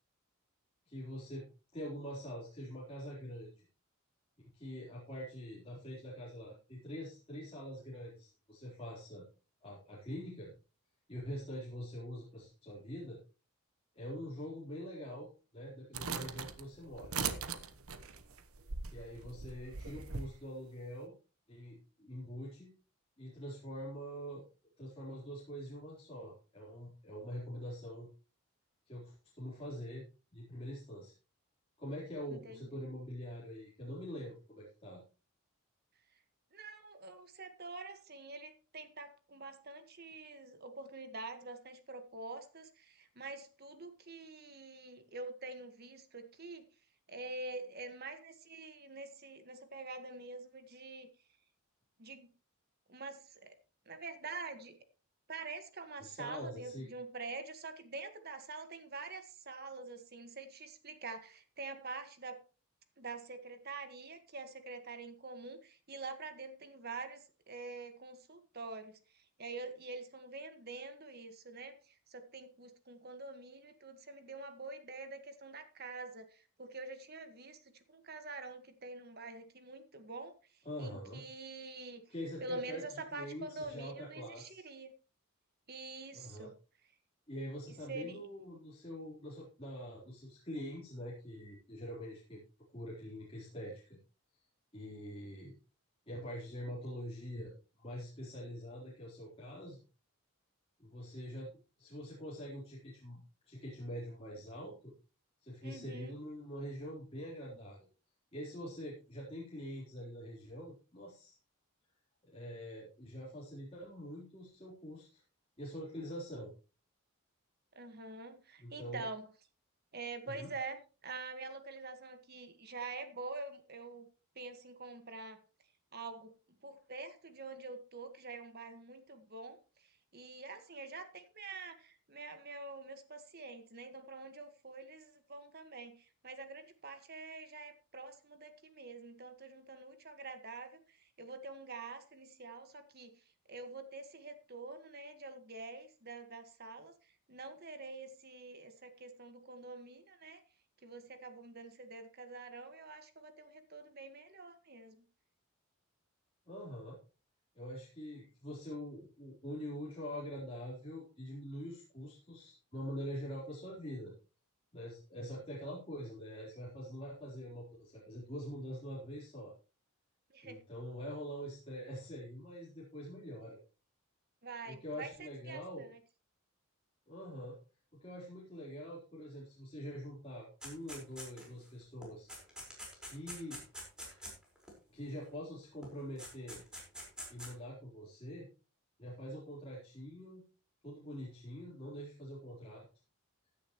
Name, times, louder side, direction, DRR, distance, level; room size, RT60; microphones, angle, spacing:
voice 1, 0.9-1.5 1.7-3.7 4.5-9.3 9.6-10.5 11.1-13.2 13.9-15.3 15.5-17.1 18.9-21.1 21.5-22.7 23.2-24.4 24.8-28.1 28.9-30.0 30.3-31.1 31.8-35.0 56.0-56.9 80.7-81.2 82.1-84.7 86.1-86.5 87.3-92.4 92.7-94.0 94.7-95.5 96.1-99.8 100.8-101.5 101.8-104.9 105.4-107.9 108.3-111.4 112.2-115.2 115.6-116.5 118.6-119.0 120.3-120.5 156.5-157.0 157.6-164.1 164.7-169.5 170.4-173.6 174.7-175.9 177.1-177.6 177.9-182.3 183.0-183.6 184.9-186.6 187.3-188.5 189.0-190.4 190.8-192.9, equal, 25° left, -6 dB, 3.9 m, -45 dB
sound 1, 15.9-20.3, right 5 dB, 75° right, 1.1 m, -40 dB
voice 2, 32.3-32.7 36.5-46.7 47.1-51.1 52.0-52.3 52.9-53.5 53.8-54.8 55.3-62.4 63.0-80.3 80.8-82.0 82.4-84.9 85.7-86.6 87.7-88.2 105.6-106.2 117.7-119.3 119.9-124.1 124.3-125.4 125.9-126.3 126.6-143.2 143.5-150.4 150.8-155.0 170.3-170.6 174.4-176.0, right 3 dB, 45° right, 9 dB, 1.6 m, -46 dB
sound 2, 180.6-181.6 182.0-184.7 185.8-185.9 186.2-187.5, equal, 5° right, 4.8 m, -46 dB
15.5 x 10.5 x 3.1 m, 0.33 s
head